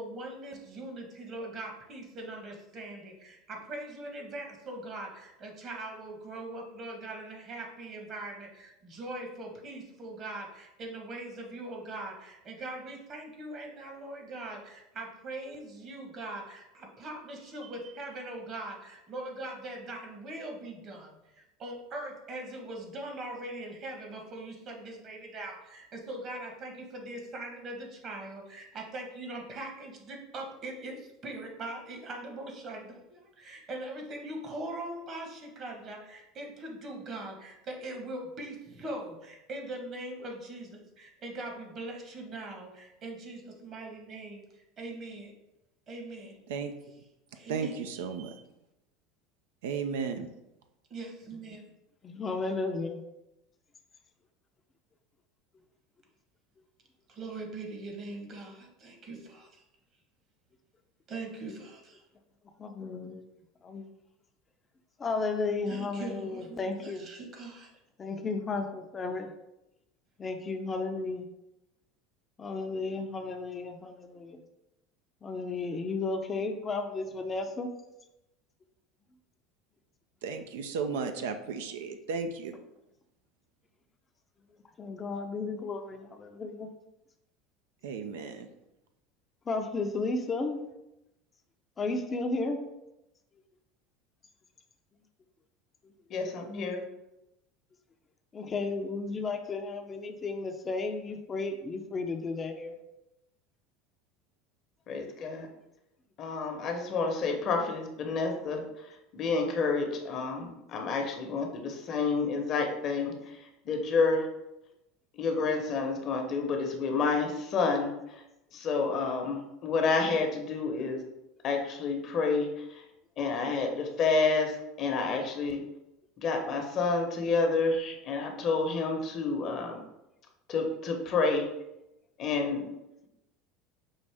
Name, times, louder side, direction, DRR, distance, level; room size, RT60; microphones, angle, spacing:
voice 1, 0.0-45.4 45.9-46.4 47.3-47.7 48.2-48.3 50.9-51.6 57.1-59.6 61.1-62.0 65.7-67.7, right 2 dB, 45° right, 2 dB, 1.2 m, -41 dB
voice 2, 47.5-48.3 49.6-50.3 80.2-82.6 87.8-88.5, right 5 dB, 80° right, 7 dB, 0.4 m, -34 dB
voice 3, 52.0-53.0 62.6-63.2 63.6-63.8 65.0-67.1 68.0-69.3 70.2-71.3 72.4-74.4 75.2-77.7 84.8-86.7 89.5-90.6 91.8-92.6 98.3-102.8, left 3 dB, 30° left, 5 dB, 0.5 m, -33 dB
voice 4, 96.1-96.8 104.9-105.5 106.2-108.6 109.1-113.1 113.7-114.2 115.2-117.9 118.5-121.0 121.4-122.5 123.2-125.6 126.2-129.8 130.5-131.4 132.2-132.7, left 4 dB, 50° left, 3 dB, 0.9 m, -29 dB
5.4 x 2.5 x 3.4 m, 0.90 s
hypercardioid pair, 85°, 0 cm